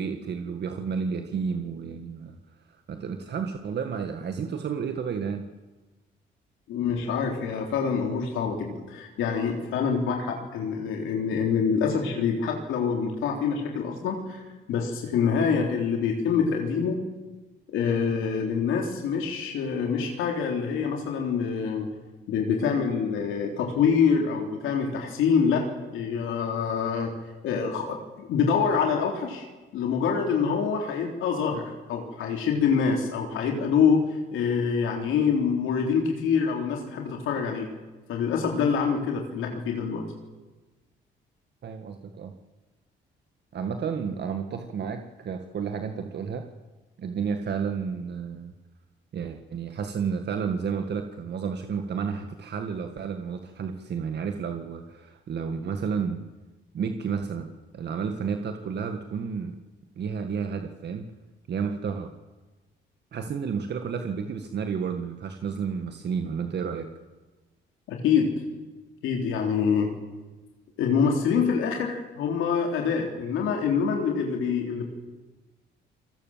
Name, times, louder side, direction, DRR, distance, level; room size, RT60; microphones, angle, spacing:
voice 1, 0.0-2.4 2.7-5.5 41.6-42.3 43.5-46.5 47.0-48.5 49.1-56.2 56.7-59.6 60.0-61.1 61.5-62.1 63.1-66.9, right 6 dB, 60° right, 6 dB, 1.8 m, -31 dB
voice 2, 6.7-14.4 14.7-17.0 17.7-21.9 22.3-25.7 25.9-27.1 27.4-29.4 29.7-37.7 38.1-40.0 67.9-68.3 69.0-69.9 70.8-74.8, left 6 dB, 85° left, 2 dB, 3.8 m, -25 dB
27.5 x 20.5 x 7.5 m, 1.2 s
cardioid pair, 90°, 20 cm